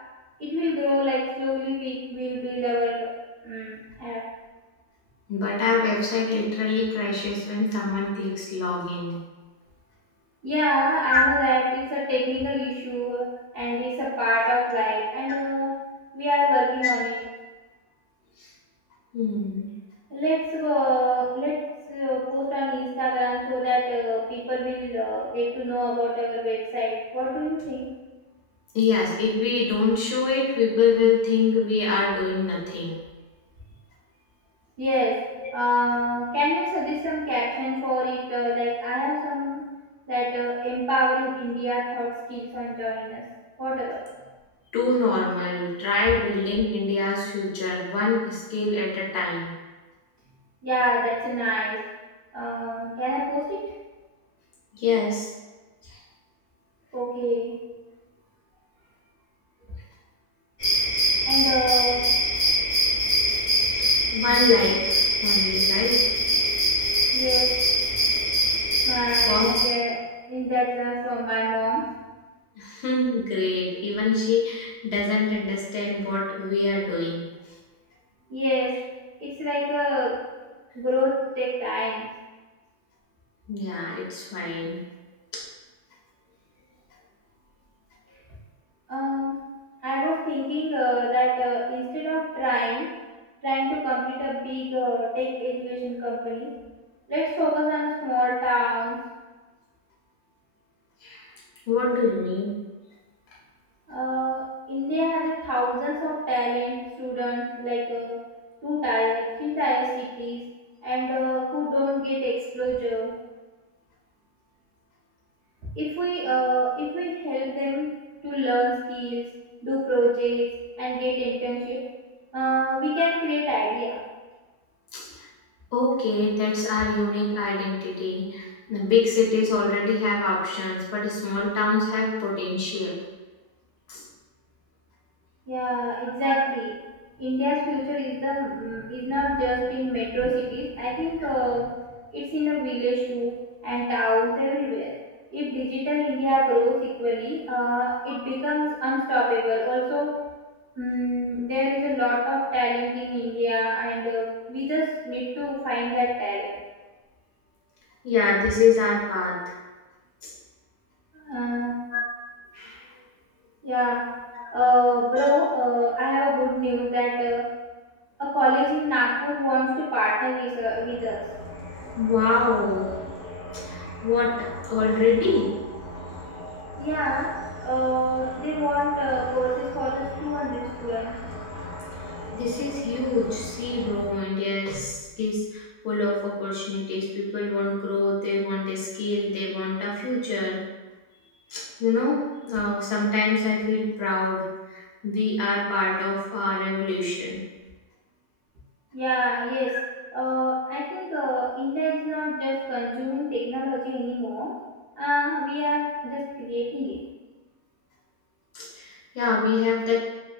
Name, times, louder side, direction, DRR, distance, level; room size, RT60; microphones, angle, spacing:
voice 1, 0.4-3.1 3.4-4.2 10.4-13.3 13.5-15.7 16.1-17.1 20.1-21.5 21.9-27.8 34.8-35.2 35.5-39.6 40.1-43.2 43.6-44.0 50.6-51.8 52.3-53.6 56.9-57.5 61.3-62.0 67.1-67.5 68.8-70.0 70.3-71.8 78.3-78.7 79.2-80.1 80.7-82.1 88.9-89.3 89.8-92.9 93.4-96.5 97.1-98.9 103.9-108.1 108.6-110.4 110.8-113.1 115.8-117.9 118.2-119.2 119.6-120.5 120.8-121.8 122.3-124.0 135.5-136.7 137.2-141.7 142.1-143.3 143.6-144.9 145.3-150.1 150.8-156.6 161.1-161.7 163.6-164.1 164.5-167.4 168.2-171.2 176.8-177.3 177.6-181.1 198.9-199.7 200.1-204.5 205.0-207.0, equal, 55° right, -8 dB, 0.7 m, -25 dB
voice 2, 5.3-9.2 11.1-11.2 16.8-16.9 18.4-18.5 19.1-19.7 28.7-33.0 44.7-49.5 54.7-55.3 55.8-56.0 63.8-66.0 69.3-69.6 72.6-77.2 83.5-84.8 85.3-85.4 101.0-101.3 101.7-102.5 122.9-123.0 124.9-125.3 125.7-133.0 133.9-134.0 136.2-136.4 140.1-140.3 158.0-159.6 160.2-160.3 161.9-162.1 162.5-163.0 164.3-164.5 172.0-172.9 173.5-174.3 174.7-175.5 182.3-190.6 191.5-192.2 192.5-197.4 208.5-209.9, left 4 dB, 85° left, -5 dB, 1.3 m, -25 dB
sound 1, 60.6-69.6, equal, 35° left, 0.6 m, -22 dB
sound 2, 170.5-184.1, left 1 dB, 65° left, 1.2 m, -38 dB
3.0 x 2.4 x 2.4 m, 1.2 s
omnidirectional pair, 1.6 m